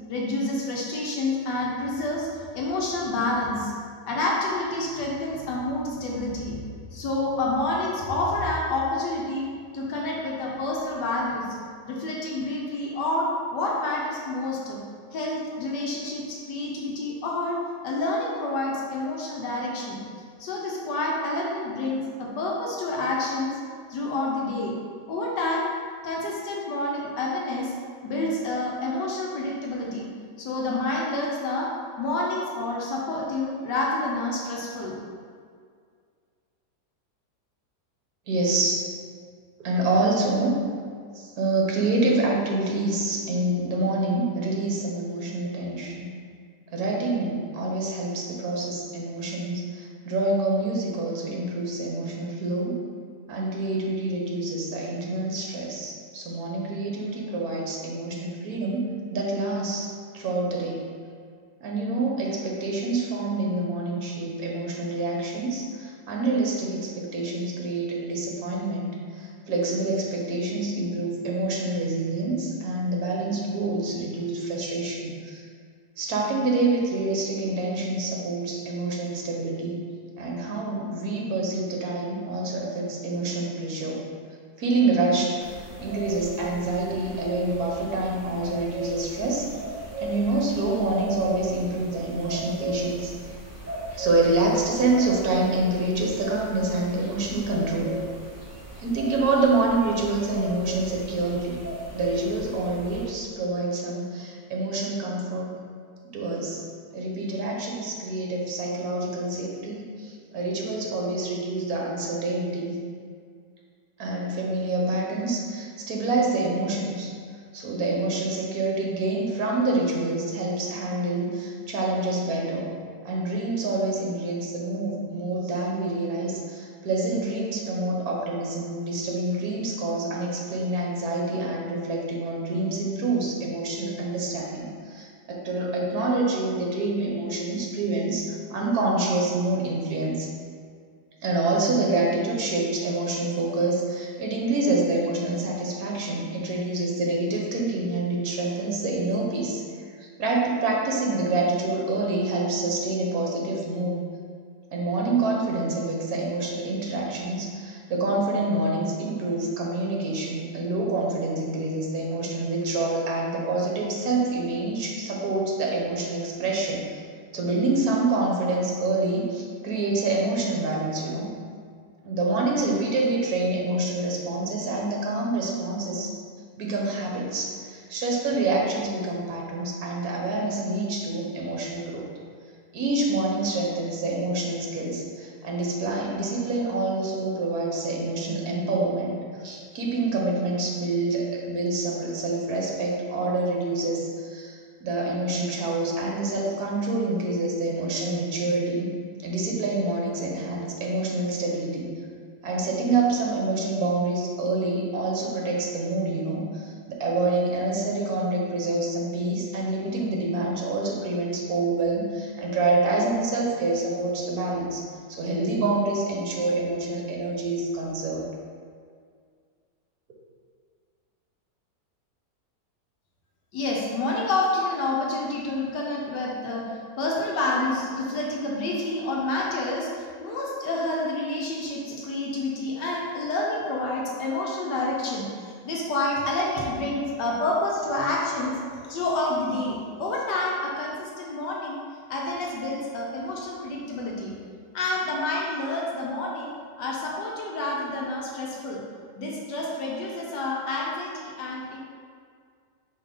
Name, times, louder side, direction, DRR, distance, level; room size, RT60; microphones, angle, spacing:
voice 1, 0.1-3.7 4.0-6.7 6.9-9.5 9.7-11.5 11.8-14.8 15.1-17.6 17.8-20.0 20.4-23.6 23.9-24.7 25.1-25.7 26.0-27.7 28.0-30.1 30.4-31.7 32.0-35.0 223.5-241.8 242.1-244.3 244.7-248.8 249.2-251.8, left 2 dB, 75° left, -2 dB, 1.4 m, -28 dB
voice 2, 38.3-38.9 39.6-40.6 41.1-46.1 46.7-52.8 53.3-59.9 60.1-60.8 61.6-75.4 76.0-79.8 80.2-84.0 84.6-85.4 85.8-89.5 90.0-93.1 93.9-97.9 98.8-101.6 101.9-105.5 106.1-106.6 106.9-112.7 114.0-117.1 117.5-122.7 123.0-140.3 141.2-149.6 150.0-154.0 154.7-167.0 167.3-171.3 172.0-176.1 176.6-182.1 182.7-198.9 199.2-201.9 202.4-214.8 215.1-218.2, right 2 dB, 60° right, -1 dB, 1.4 m, -27 dB
sound 1, 85.4-103.0, right 2 dB, 10° right, 1.1 m, -36 dB
5.4 x 3.4 x 5.3 m, 2.1 s
omnidirectional pair, 1.9 m